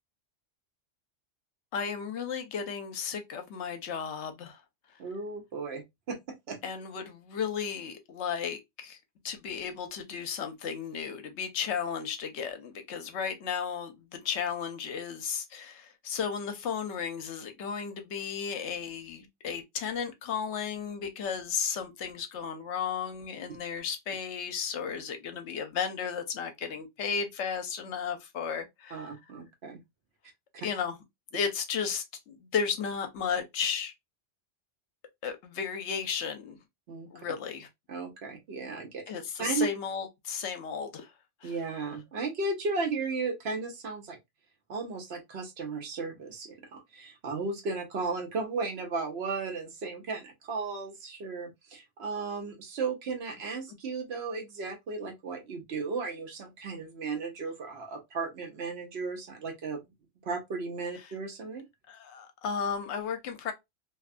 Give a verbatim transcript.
I am really getting sick of my job Oh boy. and would really like to be able to do something new, to be challenged again. Because right now, the challenge is so when the phone rings, is it going to be a a tenant calling because something's gone wrong in their space, or is it going to be a vendor that's not getting paid fast enough, or Uh, okay. you know, it's just there's not much uh, variation, Okay. really. Okay. Yeah, I get It's the kind of same old, same old. yeah, I get you. I hear you. It kind of sounds like almost like customer service, you know. Uh, who's gonna call and complain about what and same kind of calls, sure. Um, so can I ask you though exactly like what you do? Are you some kind of manager for uh, apartment manager or something like a property manager or something? Um, I work in private.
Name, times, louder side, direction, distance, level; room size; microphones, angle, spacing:
voice 1, 1.7-4.6 6.6-9.0 9.2-29.1 30.6-31.0 31.3-33.9 35.2-36.6 37.1-37.7 39.1-41.1 41.4-41.6 61.9-63.5, left 6 dB, 70° left, 0.9 m, -34 dB
voice 2, 5.0-6.2 6.5-6.6 28.9-29.8 30.5-30.7 36.9-37.1 37.9-39.0 39.4-39.7 41.4-44.2 44.7-59.8 60.2-61.7, right 4 dB, 65° right, 0.9 m, -35 dB
2.6 x 2.2 x 2.4 m
omnidirectional pair, 1.2 m